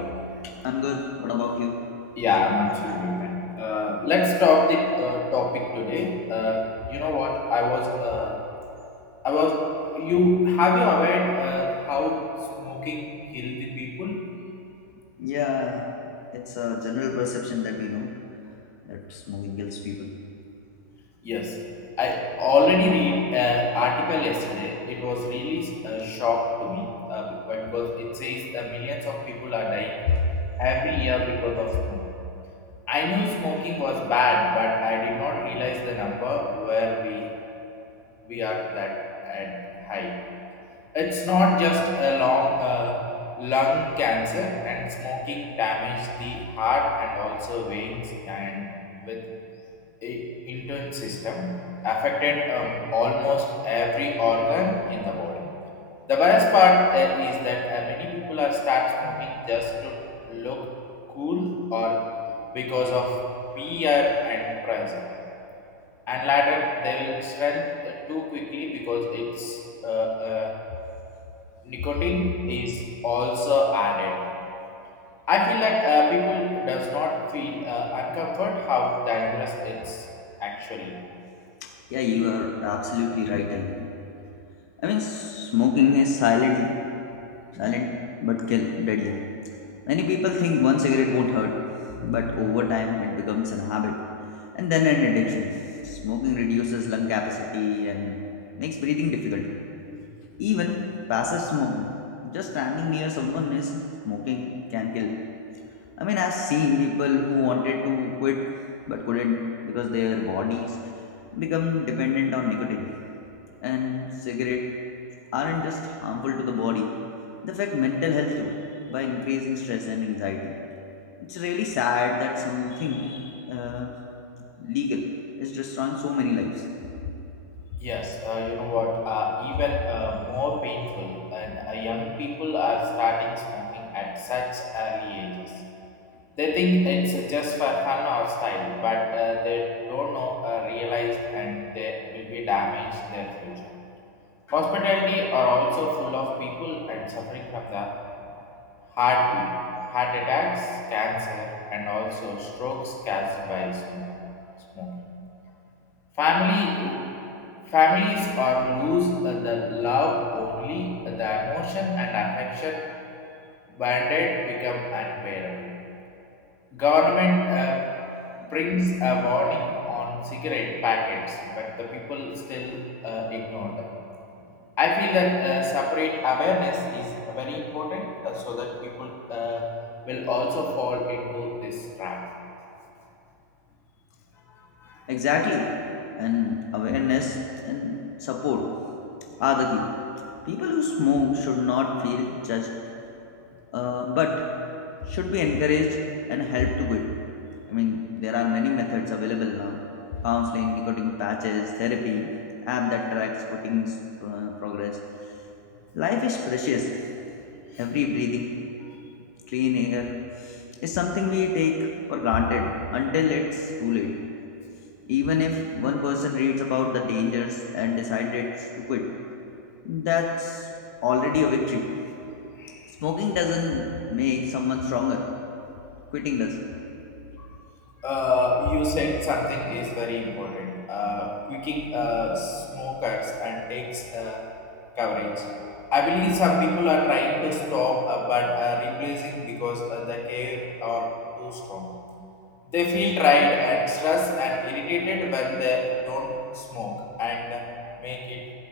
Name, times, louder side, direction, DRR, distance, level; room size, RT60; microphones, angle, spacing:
voice 1, 0.4-1.8 15.2-15.9 16.3-18.1 18.9-20.1 30.1-30.2 50.1-50.2 55.1-55.5 59.0-59.1 81.6-83.9 84.8-86.8 87.6-87.9 88.2-89.2 89.9-91.6 92.0-94.0 94.5-98.2 98.5-99.5 100.4-101.9 102.2-105.2 106.0-108.5 108.9-110.8 111.3-112.9 113.6-114.7 115.3-116.9 117.4-118.6 118.8-120.5 121.2-124.0 124.6-125.0 125.4-126.6 185.1-185.8 186.2-188.7 189.4-189.9 190.4-192.7 193.7-194.4 195.0-196.0 196.3-197.1 197.7-199.8 200.2-202.3 202.7-205.0 205.9-206.9 207.8-208.5 209.5-214.2 215.1-219.1 219.8-220.7 221.0-221.9 223.0-225.3 226.1-226.6, left 7 dB, 55° left, 3 dB, 0.9 m, -26 dB
voice 2, 2.2-8.4 9.2-12.3 12.6-14.2 21.2-21.6 22.0-30.0 30.6-32.0 32.9-37.3 38.3-40.2 40.9-43.0 43.4-48.7 49.0-49.2 50.0-55.5 56.1-60.0 60.2-60.7 61.1-62.0 62.5-63.2 63.5-65.1 66.1-70.6 71.6-74.2 75.3-80.1 80.4-80.9 87.5-87.6 91.9-92.3 127.8-135.4 136.4-143.6 144.5-147.9 149.0-149.5 149.8-154.1 154.7-155.1 156.2-157.1 157.7-162.8 163.8-165.7 166.7-167.8 168.5-173.9 174.8-179.7 180.1-182.2 184.8-185.1 222.6-222.9 228.0-234.5 235.0-235.5 235.9-241.9 242.7-247.7 248.0-248.4, left 3 dB, 25° left, 0 dB, 1.5 m, -25 dB
15.0 x 5.4 x 7.8 m, 2.8 s
supercardioid pair, 150°, 11 cm